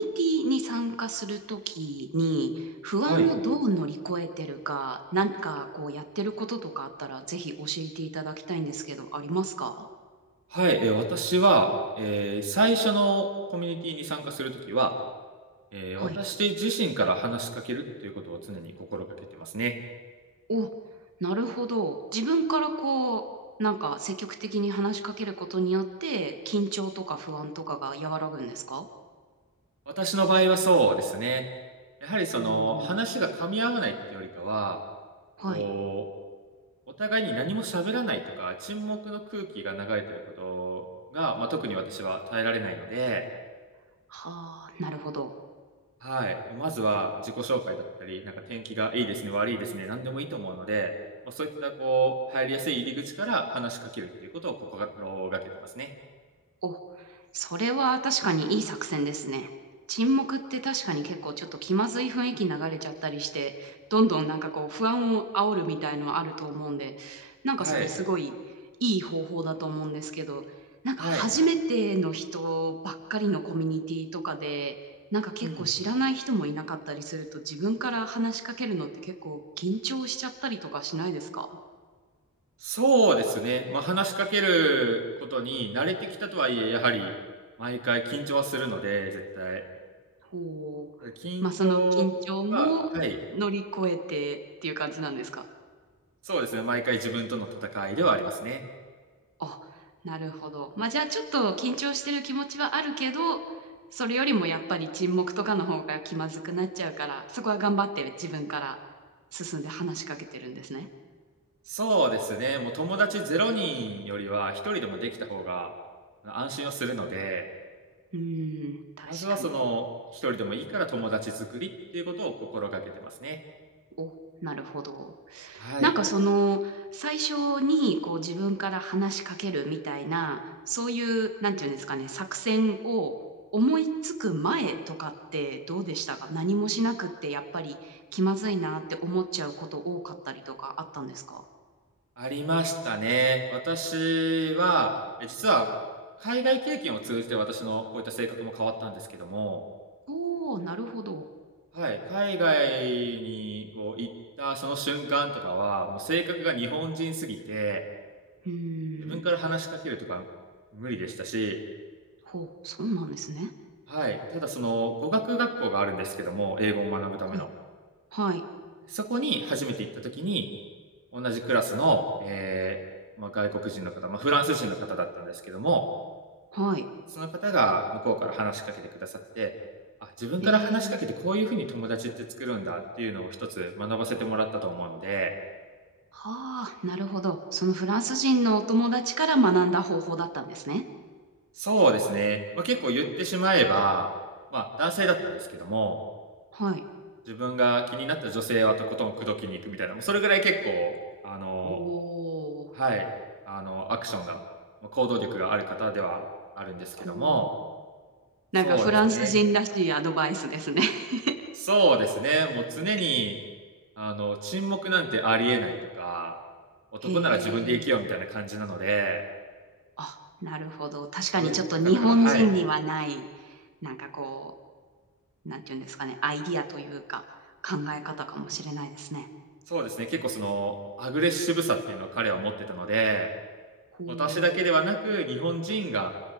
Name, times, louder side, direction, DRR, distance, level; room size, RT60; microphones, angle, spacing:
voice 1, 0.0-9.8 16.0-16.2 20.5-20.7 21.2-23.2 23.6-28.9 32.4-32.9 33.2-33.4 35.4-35.6 44.1-45.3 56.6-56.8 57.3-59.5 59.9-68.3 68.8-70.4 70.8-74.7 75.1-81.5 90.3-90.9 91.4-92.9 93.3-95.4 99.4-99.6 100.0-103.4 103.9-108.7 109.3-110.9 118.1-119.5 124.0-124.1 124.4-130.4 130.7-133.1 133.5-141.4 150.1-151.2 158.4-159.2 162.3-163.5 167.3-167.5 168.1-168.4 176.5-176.9 180.4-180.9 186.1-190.8 196.5-196.8 201.6-202.7 206.9-207.4 208.5-211.3 217.0-217.8 220.0-223.3 223.8-224.5 225.4-227.2 227.6-229.3 234.0-234.6, right 3 dB, 80° right, 7 dB, 1.6 m, -29 dB
voice 2, 10.5-11.7 12.0-14.9 15.7-19.1 19.3-19.7 29.9-31.4 32.0-34.8 35.5-36.1 37.0-40.9 41.1-43.2 46.0-50.9 51.3-54.1 54.4-55.4 55.8-55.9 67.6-67.9 71.0-71.2 75.4-75.7 82.6-87.1 87.6-89.6 91.0-92.0 92.5-93.2 96.3-98.6 111.7-115.7 116.2-117.4 119.1-119.9 120.1-123.4 125.6-125.9 142.2-144.9 145.2-145.7 146.2-149.6 151.7-154.1 154.4-157.8 159.0-160.2 160.7-161.6 163.9-167.5 168.9-170.5 171.1-172.8 173.2-175.8 177.2-179.5 180.0-182.1 182.4-185.3 191.6-194.1 194.5-196.0 197.3-201.0 201.2-201.8 202.7-203.1 203.5-204.4 204.9-206.2 206.6-207.5 208.6-209.3 211.7-213.4 214.0-216.4 216.9-219.2 221.4-221.5 221.9-222.5 229.7-233.3 234.1-236.1, right 3 dB, 65° right, 5 dB, 2.4 m, -27 dB
29.5 x 17.5 x 5.3 m, 1.5 s
head